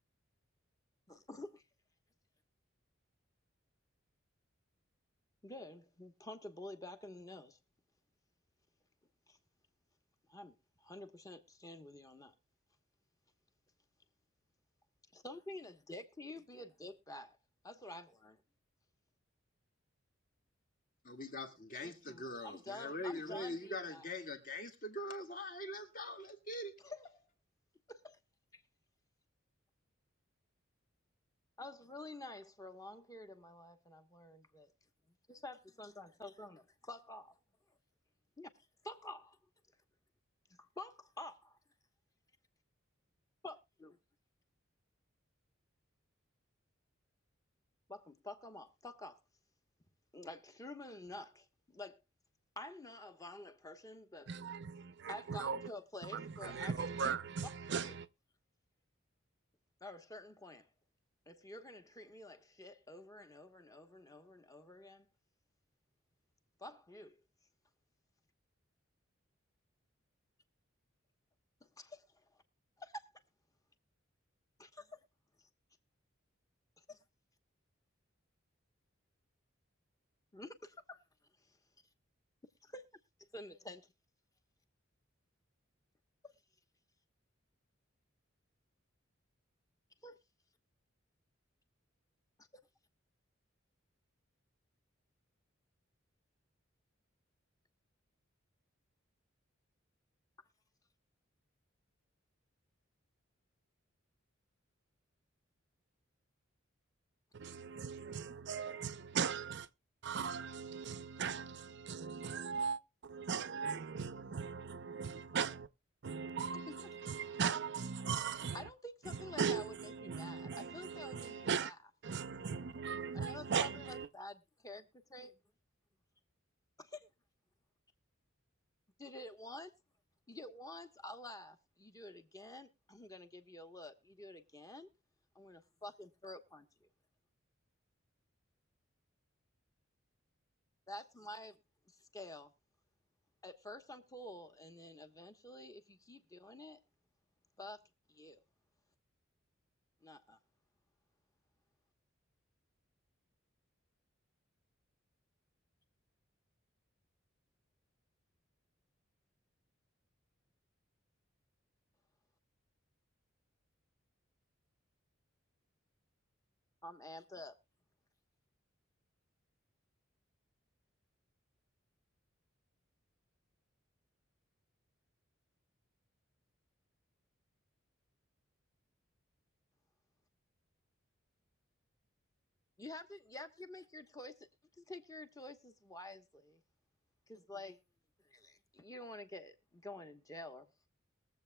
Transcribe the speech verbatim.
Good. Punch a bully back in the nose. I'm one hundred percent stand with you on that. Someone being a dick to you, be a dick back. That's what I've learned. Oh, we got some gangster girls. I'm done. Yeah, really, I'm really, you got a gang of gangster girls? All right, let's go. Let's get it. I was really nice for a long period of my life, and I've learned that you just have to sometimes tell someone to fuck off. Yeah, fuck off. Fuck off. Fuck you. Fuck them. Fuck them off. Fuck off. Like, shoot them in the nuts. Like, I'm not a violent person, but I've gotten to a place where I was at a certain point. If you're going to treat me like shit over and over and over and over and over again, fuck you. Some attention. I don't think something like that would make me mad. I feel like that would make me laugh. I know it's probably like a bad character trait. Did it once? You do it once, I'll laugh. You do it again, I'm gonna give you a look. You do it again, I'm gonna fucking throat punch you. That's my scale. At first I'm cool, and then eventually, if you keep doing it, fuck you. Nuh-uh. I'm amped up. You have to you have to make your choices. You have to take your choices wisely. Cause like you don't want to get going to jail or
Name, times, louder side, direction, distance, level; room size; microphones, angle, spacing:
voice 1, 1.1-1.6 5.4-7.6 9.3-9.4 10.3-12.3 15.1-17.4 17.6-18.4 21.8-24.1 26.8-27.3 27.9-28.2 28.5-28.6 31.6-34.7 35.3-37.4 38.4-38.5 38.8-39.4 40.6-41.6 43.4-44.0 47.9-49.2 50.1-52.0 52.6-54.3 55.1-57.2 57.4-57.5 57.8-58.0 59.8-60.7 61.3-65.1 66.6-67.2 71.8-72.0 72.3-72.4 72.8-73.1 74.6-74.9 75.4-75.5 76.9-77.0 80.3-81.0 81.5-81.6 82.6-82.8 83.3-83.9 90.0-90.2 92.4-92.5 116.7-116.8 118.5-121.8 123.1-125.4 126.8-127.1 129.0-129.7 130.3-134.9 135.3-136.9 140.9-141.6 141.9-142.5 143.4-146.8 147.6-147.8 148.1-148.4 150.0-150.4 166.8-167.5 182.8-184.5 184.8-186.6 187.3-187.8 188.2-190.9, left 1 dB, 15° left, 1.0 m, -50 dB
voice 2, 21.0-26.7, left 1 dB, 45° left, 1.8 m, -43 dB
voice 3, 54.3-55.7 56.1-58.1 107.3-109.7 110.0-115.7 116.0-118.7 119.1-121.7 122.0-124.1, right 6 dB, 60° right, 0.6 m, -39 dB
22.0 x 7.7 x 2.2 m
head